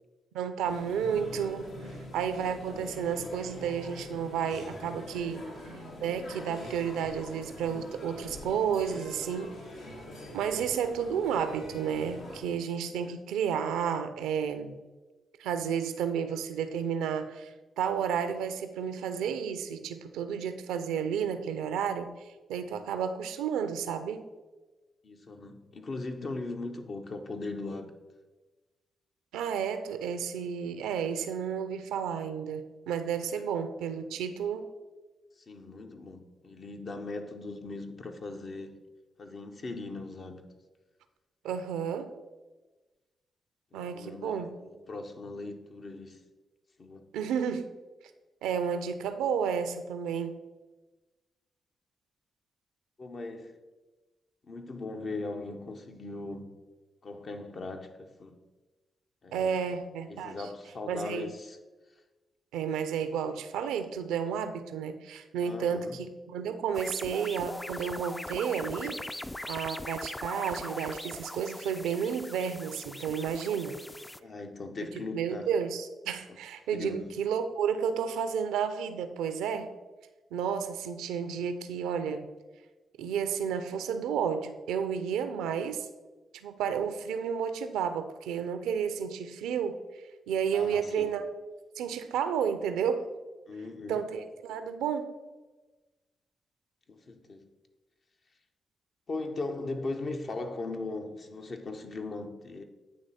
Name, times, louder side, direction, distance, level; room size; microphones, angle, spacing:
voice 1, 0.3-1.7 2.1-5.4 6.0-9.5 10.3-14.7 15.4-17.5 17.8-24.3 29.3-34.7 41.4-42.1 43.7-44.5 47.1-47.7 48.4-50.3 59.3-60.4 60.9-61.3 62.5-73.8 75.1-79.7 80.3-82.2 83.0-85.9 86.3-89.8 90.3-91.3 91.8-93.1 93.9-95.1, right 7 dB, 85° right, 0.4 m, -31 dB
sound 1, 0.6-12.4, left 1 dB, 75° left, 1.1 m, -44 dB
voice 2, 1.8-2.1 5.3-5.6 13.0-13.1 25.0-27.9 35.5-38.8 39.2-40.4 43.7-46.2 46.8-47.0 53.0-53.5 54.4-56.5 57.0-58.4 59.2-59.8 60.1-61.6 65.4-66.0 74.2-75.5 76.7-77.1 90.5-91.1 93.5-94.0 96.9-97.5 99.1-102.6, left 3 dB, 55° left, 0.8 m, -39 dB
sound 2, 66.7-74.2, left 1 dB, 20° left, 0.3 m, -41 dB
9.2 x 3.1 x 4.1 m
hypercardioid pair, 40°, 0 cm